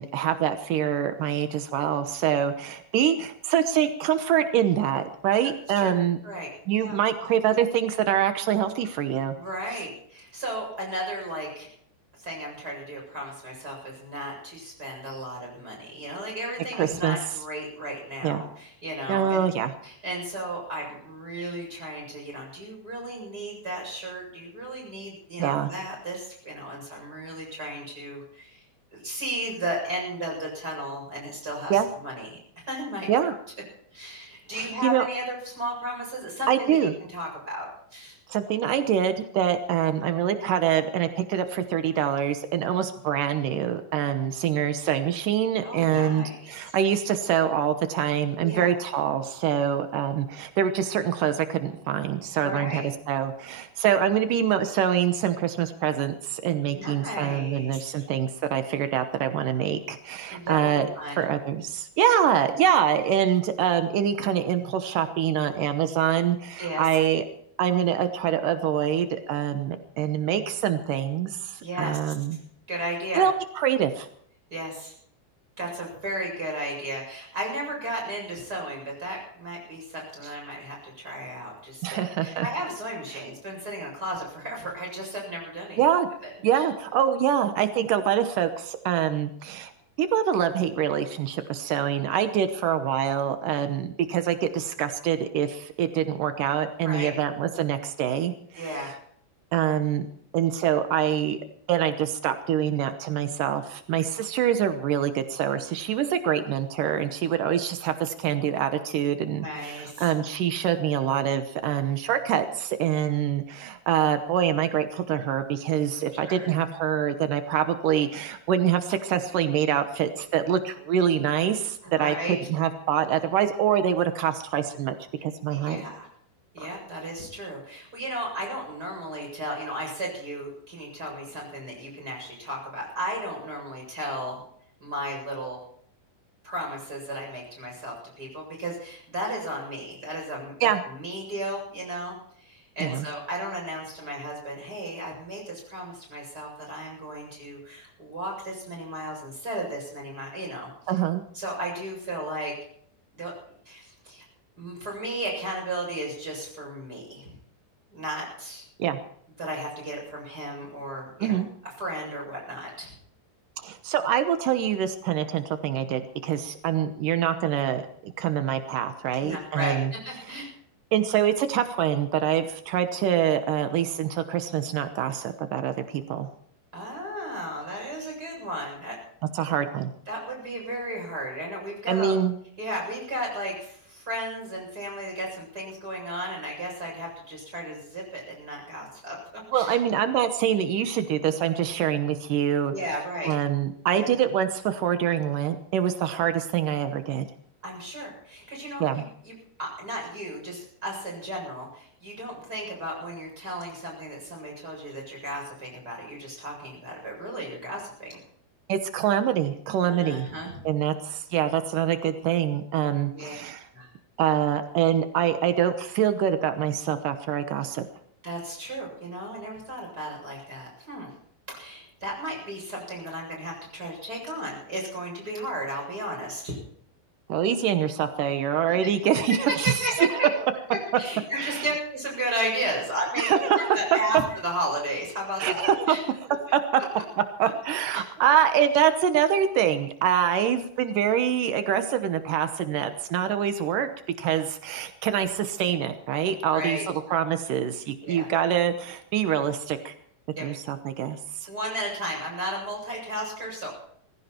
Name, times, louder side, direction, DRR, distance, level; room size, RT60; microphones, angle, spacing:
voice 1, 0.0-6.2 6.7-9.4 16.7-17.2 18.2-18.4 19.1-19.7 25.4-25.7 31.7-31.9 33.1-33.3 34.5-35.0 36.5-36.9 38.3-60.9 61.2-67.2 67.6-72.4 73.1-74.1 81.8-82.5 83.1-83.2 85.8-86.1 86.4-89.7 90.0-98.3 98.6-98.9 99.5-100.1 100.3-101.4 101.7-124.9 125.2-125.8 140.6-140.8 142.8-143.1 150.9-151.2 158.8-159.0 161.2-161.5 163.6-169.9 170.9-176.3 179.3-179.9 181.9-182.3 189.5-192.7 193.2-197.3 198.8-199.0 208.7-210.3 210.6-213.7 214.2-217.8 227.3-229.7 230.0-230.1 231.4-231.7 233.2-234.0 235.4-236.0 236.5-236.8 237.4-243.9 244.2-249.9 250.4-251.5, right 10 dB, 85° right, 9 dB, 1.8 m, -25 dB
voice 2, 5.4-6.0 6.2-6.5 6.8-7.0 9.3-11.7 12.2-19.5 19.8-28.6 28.9-32.3 32.6-33.3 33.9-38.1 45.6-46.8 48.4-48.7 52.4-52.9 56.7-58.1 60.3-61.2 66.6-66.9 71.6-72.1 72.7-73.2 74.5-74.9 75.6-85.8 86.2-86.6 96.8-97.1 98.5-98.9 109.4-110.1 116.1-116.5 121.8-122.4 125.5-126.1 126.5-134.4 134.8-135.6 136.4-150.7 151.3-152.5 153.1-153.3 153.7-154.2 154.6-157.3 157.9-158.7 159.4-161.4 161.8-162.9 169.2-170.5 176.7-179.0 180.1-182.2 182.6-189.8 192.7-193.3 193.9-194.1 197.6-199.3 199.6-208.2 209.8-210.6 213.1-213.4 213.7-213.9 218.2-221.1 221.5-226.6 228.8-228.9 229.3-230.3 231.0-236.0 237.9-238.0 246.5-246.8 248.0-248.3 250.4-250.5 251.5-253.7, right 1 dB, 20° right, 0 dB, 8.0 m, -34 dB
20.0 x 15.5 x 4.4 m, 0.63 s
omnidirectional pair, 5.3 m